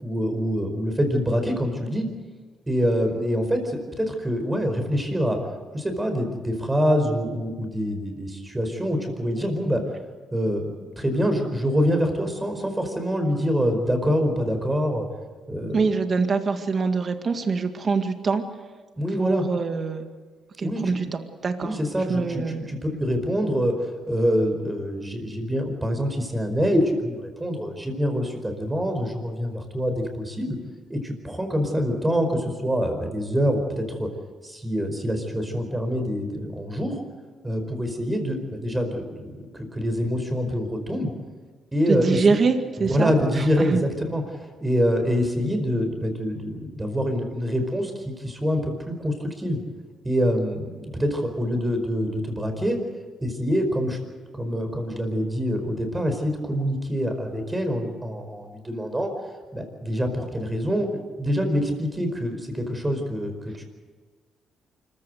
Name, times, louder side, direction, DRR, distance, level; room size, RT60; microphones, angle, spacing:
voice 1, 0.0-2.1 2.7-5.4 5.7-9.8 10.3-15.1 15.5-15.8 19.0-19.4 20.6-21.0 21.6-30.6 30.9-34.1 34.4-37.0 37.4-41.1 41.7-42.2 42.8-49.6 50.0-52.8 53.2-54.0 54.3-59.1 59.5-63.6, equal, 15° right, 6 dB, 4.9 m, -25 dB
voice 2, 15.7-18.4 19.2-20.1 20.6-21.8 22.1-22.6 41.9-43.1 43.6-43.8, right 4 dB, 40° right, 7 dB, 2.0 m, -24 dB
25.5 x 15.0 x 8.0 m, 1.4 s
cardioid pair, 90°, 0 cm